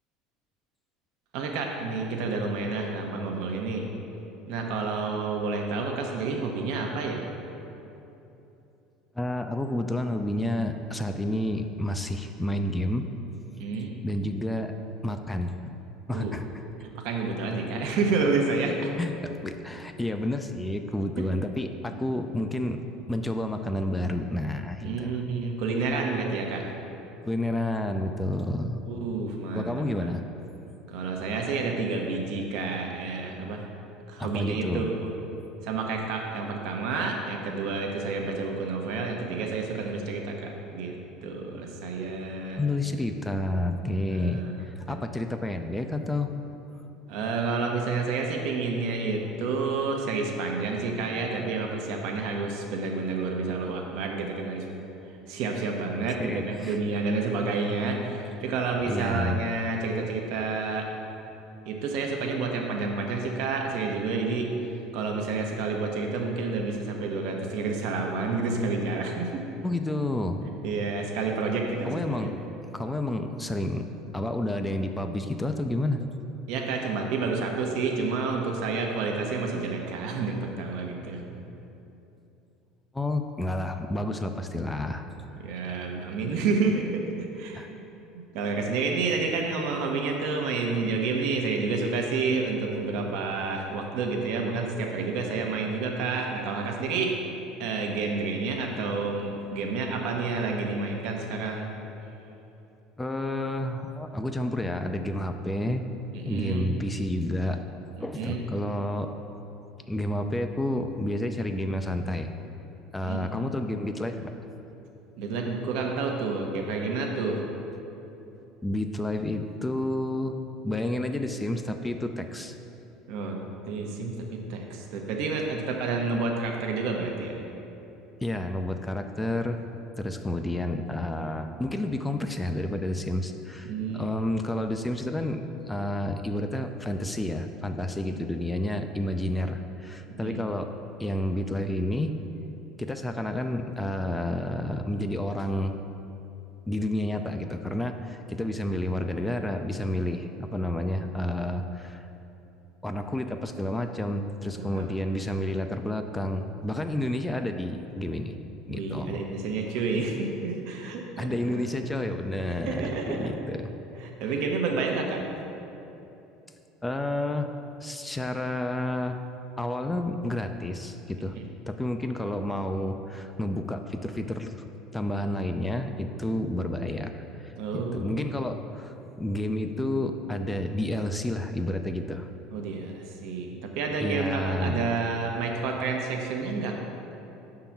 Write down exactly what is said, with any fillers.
Oke Kak, ini kita udah lumayan dah lama ngobrol ini. Nah, kalau boleh tahu Kak sendiri hobinya apa ya? Eh, aku kebetulan hobinya saat ini masih main game Hmm. dan juga makan. Uh, makanya kebetulan nih Kak. Kalau bisa ya. Iya bener sih kebutuhan, tapi aku mungkin mencoba makanan baru. Nah, itu Hmm, kulineran berarti ya Kak. kulineran betul. Uh, Kalau kamu mantap. gimana? Kalau saya sih ada tiga biji Kak. Ya, apa? Apa Hobinya gitu? itu sama kayak Kak yang pertama, yang kedua itu saya baca buku novel, yang ketiga saya suka nulis cerita Kak. Gitu. Saya Menulis cerita, oke. eh, Apa cerita pendek atau? Eh, kalau misalnya saya sih pinginnya itu series panjang sih kayak, tapi emang persiapannya harus benar-benar luar biasa luar akbar gitu kan, harus siap-siap banget gitu kan, dunia dan lain sebagainya. Tapi kalau Iya. misalnya cerita-cerita itu saya sukanya buat yang panjang-panjang sih kak, saya juga jadi kalau misalnya sekali buat cerita mungkin udah bisa sampai dua ratus tiga ratus halaman gitu sekali jalan. Oh gitu. Iya, sekali project gitu Kamu maksudnya. emang kamu emang sering apa udah ada yang dipublish gitu atau gimana? Ya kak, Cempati bagus satu sih, cuma untuk saya kualitasnya masih jelek kak, yang pertama gitu. Oh, enggak lah, bagus lah pastilah. Ya, amin. Kalau kakak sendiri nih, tadi kan ngomong hobinya tuh main video game nih, saya juga suka sih untuk beberapa waktu gitu ya, bahkan setiap hari juga saya main juga kak. Nah, kalau kakak sendiri, eh, genrenya atau gamenya apa nih yang lagi dimainkan sekarang? Eh, aku campur ya, ada game H P, game P C Mm-mm. juga gitu. Kalau Mm-mm. game H P aku biasanya cari game yang santai. Eh, kamu tuh game Beat Life nggak? Deadline kurang tahu tuh, game kayak gimana tuh? Beat Life itu bayangin aja The Sims tapi itu teks. Oh, di Sims tapi teks. Berarti tetap ada ngebuat karakter juga berarti ya? Ya, membuat karakter, terus kemudian eh, mungkin lebih kompleks ya daripada The Sims. Hmm. Em, kalau The Sims itu kan eh, ibaratnya fantasy ya, fantasi gitu dunianya imajiner. Tapi kalau yang Beat Life ini kita seakan-akan eh, menjadi orang di dunia nyata gitu, karena kita bisa milih warga negara, bisa milih apa namanya eh, warna kulit apa segala macam, terus kemudian bisa milih latar belakang. Bahkan Indonesia ada di game ini gitu. Wih, ada Indonesianya cuy. Ada Indonesia coy, bener gitu. Tapi gamenya berbayar nggak kak? eh Secara awalnya gratis gitu, tapi mungkin kalau mau ngebuka fitur-fitur tambahan lainnya itu berbayar gitu. Mungkin Oh, kalau game itu ada D L C lah ibaratnya gitu. oh dia sih. Tapi ada game apa? Ada Ya, microtransaction-nya nggak?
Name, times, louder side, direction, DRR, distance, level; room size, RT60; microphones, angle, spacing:
voice 1, 1.3-3.8 4.5-7.3 13.6-13.9 16.1-16.3 16.9-18.9 21.2-21.3 24.8-26.7 28.8-30.1 30.9-33.7 34.1-35.1 35.6-40.9 41.2-42.6 44.1-44.5 47.1-54.7 55.3-60.9 61.7-64.5 64.9-69.4 70.6-72.3 76.5-81.4 85.4-87.7 88.1-97.1 97.6-101.7 106.1-106.7 108.1-108.4 113.0-113.6 115.2-117.4 123.1-123.4 123.6-127.4 133.6-134.1 138.0-138.3 140.1-140.4 154.5-154.9 158.7-161.7 162.6-163.3 164.0-165.2 171.4-171.5 177.6-178.2 182.5-186.8, right 4 dB, 70° right, 2 dB, 0.8 m, -29 dB
voice 2, 9.2-13.1 14.0-14.7 15.0-15.6 16.1-16.4 19.0-22.8 23.1-25.1 27.3-28.9 29.5-30.2 34.2-34.8 42.6-46.3 56.2-56.8 58.9-59.4 69.6-70.5 71.8-72.3 72.6-73.9 74.1-76.0 82.9-85.0 87.5-87.7 103.0-105.8 106.2-107.6 108.0-109.1 109.9-112.3 112.9-114.3 118.6-120.4 120.6-122.6 128.2-129.6 130.0-140.7 141.0-142.1 142.8-145.8 146.7-152.1 152.8-158.4 158.7-159.3 161.2-163.7 164.2-164.3 166.8-167.5 167.8-169.2 169.6-171.4 171.7-174.6 174.9-182.3 184.0-184.8, left 1 dB, 10° left, 6 dB, 0.4 m, -30 dB
5.9 x 3.8 x 5.7 m, 2.9 s
hypercardioid pair, 85°, 0 cm